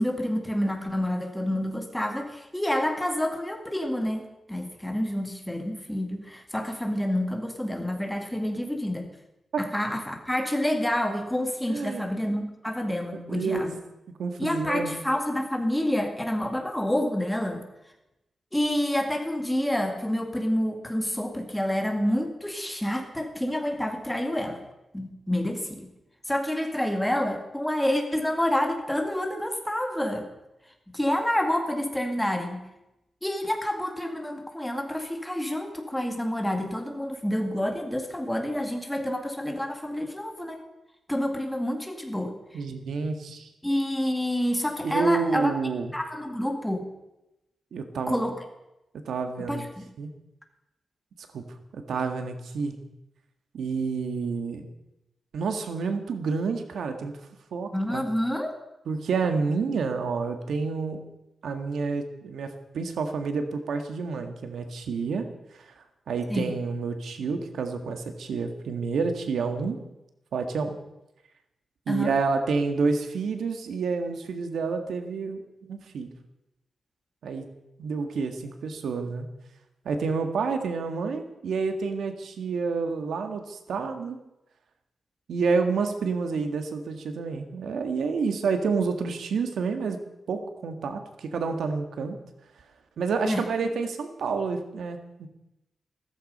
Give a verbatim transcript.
Meu primo terminar com a namorada que todo mundo gostava e ela casou com meu primo, né? Aí ficaram juntos, tiveram um filho. Só que a família nunca gostou dela. Na verdade, foi meio dividida. A, a, a parte legal e consciente da família nunca gostava dela, odiava. E a parte falsa da família era mó baba-ovo dela. E até que um dia que o meu primo cansou, porque ela era muito chata, quem aguentava e traiu ela. Merecia. Só que ele traiu ela com a ex-namorada que todo mundo gostava. Que ela armou pra eles terminarem. E ele acabou terminando com ela pra ficar junto com a ex-namorada. E todo mundo deu glória a Deus que agora a gente vai ter uma pessoa legal na família de novo, né? Porque o meu primo é muito gente boa. Gente. E só que ela, eu... ela nem tava no grupo. Eu tava. Coloca... Eu tava vendo Pode... aqui. Desculpa. Eu tava vendo aqui. E. Nossa, a família é muito grande, cara. Tem muita fofoca. Uhum. Porque a minha, ó, eu tenho. A minha, minha principal família por parte de mãe, que é minha tia. Aí Sim. tem o meu tio, que casou com essa tia primeira, tia um. Fala tia um. Uhum. E aí ela tem dois filhos, e aí um dos filhos dela teve um filho. Aí deu o quê? Cinco pessoas, né? Aí tem o meu pai, tem minha mãe, e aí eu tenho minha tia lá no outro estado, e aí algumas primas aí dessa outra tia também. É, e é isso. Aí tem uns outros tios também, mas pouco contato, porque cada um tá num canto. Mas eu acho que a maioria tá em São Paulo, né?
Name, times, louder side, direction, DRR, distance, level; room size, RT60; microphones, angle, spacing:
voice 1, 0.0-9.1 9.6-13.7 14.4-17.7 18.5-24.6 24.9-25.9 26.3-30.3 30.9-32.6 33.2-40.6 41.1-42.3 43.6-45.5 45.9-46.9 48.1-48.3 49.4-49.9 57.7-58.5 66.3-66.5 71.9-72.1 93.3-93.4, left 1 dB, 5° left, 4 dB, 2.0 m, -28 dB
voice 2, 11.7-12.1 13.1-13.7 14.2-15.0 42.5-43.5 44.8-45.9 47.7-48.2 49.0-49.7 50.0-50.1 51.3-51.4 51.7-52.8 53.5-54.7 55.3-57.2 57.5-58.0 58.8-61.0 61.4-65.3 65.6-65.7 66.1-69.8 70.3-70.8 71.9-76.1 77.2-77.4 77.8-79.3 79.8-84.2 85.3-90.0 90.3-92.2 93.0-95.3, right 4 dB, 85° right, 7 dB, 1.7 m, -29 dB
15.0 x 14.0 x 5.5 m, 0.90 s
wide cardioid pair, 150°, 0 cm